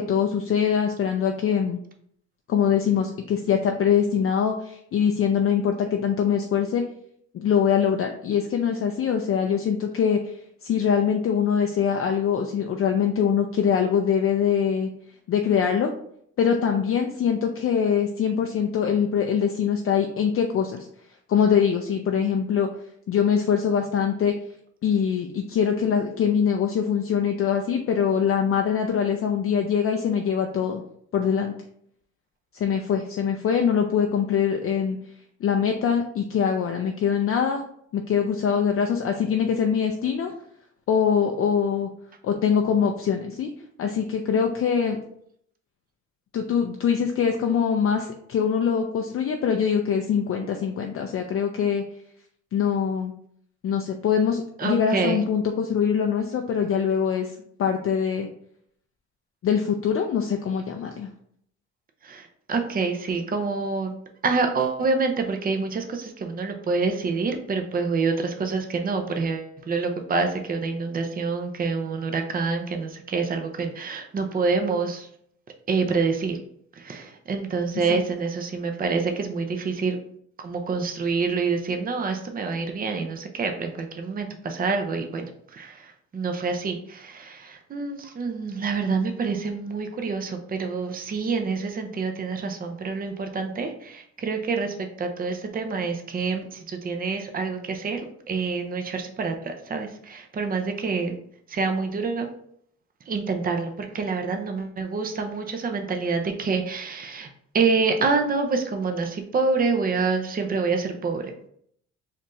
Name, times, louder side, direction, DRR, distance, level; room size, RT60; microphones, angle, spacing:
voice 1, 0.0-1.8 2.5-6.9 7.3-14.9 15.3-15.9 16.4-20.9 21.3-22.7 23.1-24.3 24.8-30.8 31.1-31.5 32.5-35.0 35.4-37.6 37.9-40.3 40.9-41.9 42.2-43.5 43.8-45.0 46.3-51.8 52.5-53.1 53.6-57.3 57.6-58.3 59.4-61.1 77.9-78.0, left 7 dB, 50° left, 3 dB, 0.5 m, -23 dB
voice 2, 54.6-55.2 62.0-63.9 64.2-75.1 75.7-76.4 76.8-80.0 80.4-85.3 85.5-101.2 101.5-102.3 103.1-107.3 107.5-111.5, right 4 dB, 30° right, 5 dB, 0.6 m, -27 dB
4.3 x 2.5 x 3.0 m, 0.67 s
cardioid pair, 90°, 30 cm